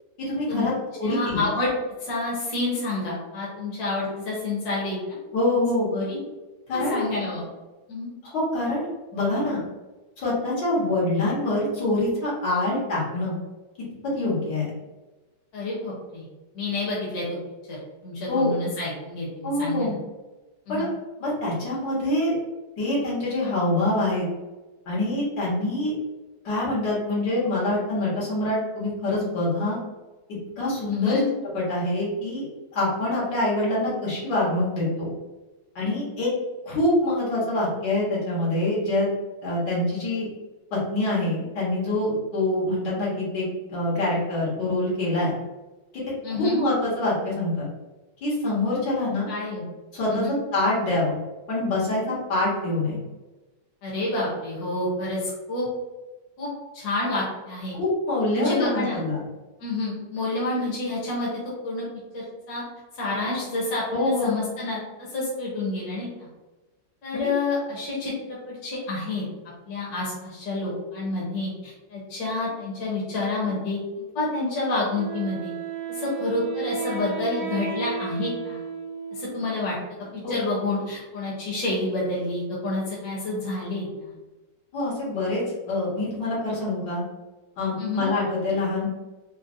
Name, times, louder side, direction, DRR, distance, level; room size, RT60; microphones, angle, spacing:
voice 1, 0.2-1.5 5.3-5.9 6.7-7.0 8.3-9.6 10.2-13.4 14.1-14.7 18.3-18.5 19.4-20.0 20.7-20.9 21.2-22.4 22.8-24.3 24.9-25.9 26.5-29.8 30.6-31.2 31.5-32.5 32.7-35.1 35.8-36.3 36.7-39.1 39.4-40.3 40.7-45.4 45.9-46.0 46.4-47.7 48.2-49.3 49.9-50.2 50.5-51.2 51.5-53.0 57.7-59.2 63.9-64.3 80.2-80.3 84.7-85.4 85.7-87.0 87.6-88.9, left 2 dB, 85° left, -7 dB, 1.9 m, -25 dB
voice 2, 1.0-1.7 2.0-5.2 5.9-6.2 6.7-7.4 7.9-8.1 15.5-16.3 16.5-17.3 17.7-19.9 20.7-20.9 30.9-31.3 46.2-46.6 49.3-49.7 50.1-50.3 53.8-55.7 56.4-56.5 56.7-57.7 58.3-59.0 59.6-61.3 61.6-61.9 62.1-62.6 63.0-66.3 67.0-68.1 68.5-69.2 69.7-75.5 75.9-78.6 79.1-79.8 80.1-84.2 87.8-88.1, left 2 dB, 70° left, -6 dB, 1.4 m, -29 dB
Wind instrument woodwind instrument, 74.9-79.7, right 5 dB, 50° right, 0.7 m, -33 dB
4.0 x 2.0 x 2.5 m, 1.2 s
omnidirectional pair, 1.8 m